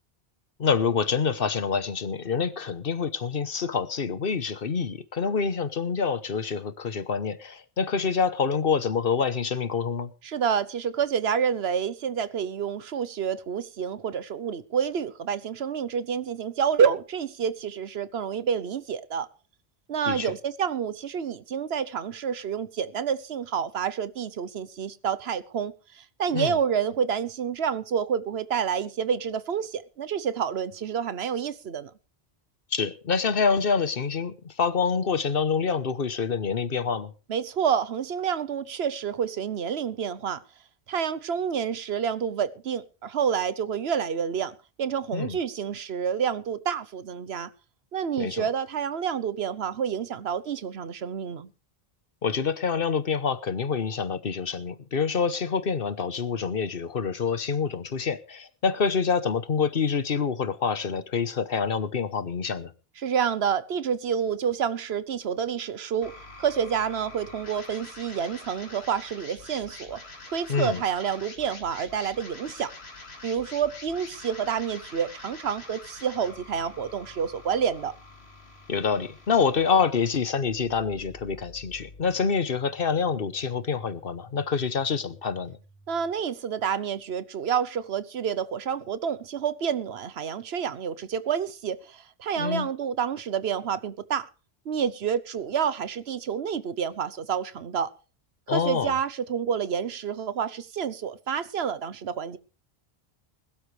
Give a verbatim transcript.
那如果真的发现了外星生命，人类肯定会重新思考自己的位置和意义，可能会影响宗教、哲学和科学观念。那科学家讨论过怎么和外星生命沟通吗？是的，其实科学家认为，现在可以用数学图形或者是物理规律和外星生命之间进行交流，这些其实是更容易被理解的。那有的确，些项目其实已经在尝试使用简单的信号发射地球信息到太空，但也有嗯，人会担心这样做会不会带来一些未知的风险。那这些讨论其实都还蛮有意思的呢。是。那像太阳这样的行星，发光过程当中亮度会随着年龄变化吗？没错，恒星亮度确实会随年龄变化。太阳中年时亮度稳定，而后来就会越来越亮，变成红嗯，巨星时亮度大幅增加。那你觉没错。得太阳亮度变化会影响到地球上的生命吗？我觉得太阳亮度变化肯定会影响到地球生命，比如说气候变暖导致物种灭绝，或者说新物种出现。那科学家怎么通过地质记录或者化石来推测太阳亮度变化的影响呢？是这样的，地质记录就像是地球的历史书，科学家呢会通过分析岩层和化石里的线索，推测嗯，太阳亮度变化而带来的影响。比如说，冰期和大灭绝常常和气候及太阳活动是有所关联的。有道理。那我对二叠纪、三叠纪大灭绝特别感兴趣。那此灭绝和太阳亮度、气候变化有关吗？那科学家是怎么判断的？那那一次的大灭绝主要是和剧烈的火山活动、气候变暖、海洋缺氧有直接关系。太阳嗯，亮度当时的变化并不大，灭绝主要还是地球内部变化所造成的。科学哦，家是通过了岩石和化石线索，发现了当时的环境。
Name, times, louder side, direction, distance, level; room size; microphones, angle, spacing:
voice 1, 0.6-10.1 20.1-20.3 26.3-26.6 32.7-37.1 45.1-45.4 48.2-48.5 52.2-62.7 70.5-70.8 78.7-85.6 92.4-92.7 98.5-99.0, left 5 dB, 60° left, 1.2 m, -26 dB
voice 2, 10.2-19.3 19.9-31.9 37.3-40.4 40.9-47.5 47.9-51.5 63.0-66.1 66.4-70.0 70.3-72.7 73.2-77.9 85.9-94.3 94.6-97.9 98.5-102.4, right 7 dB, 75° right, 1.1 m, -28 dB
sound 1, 66.0-82.0, left 2 dB, 75° left, 2.7 m, -46 dB
sound 2, 76.1-86.1, right 2 dB, 25° left, 5.0 m, -56 dB
21.0 x 12.0 x 3.3 m
omnidirectional pair, 1.1 m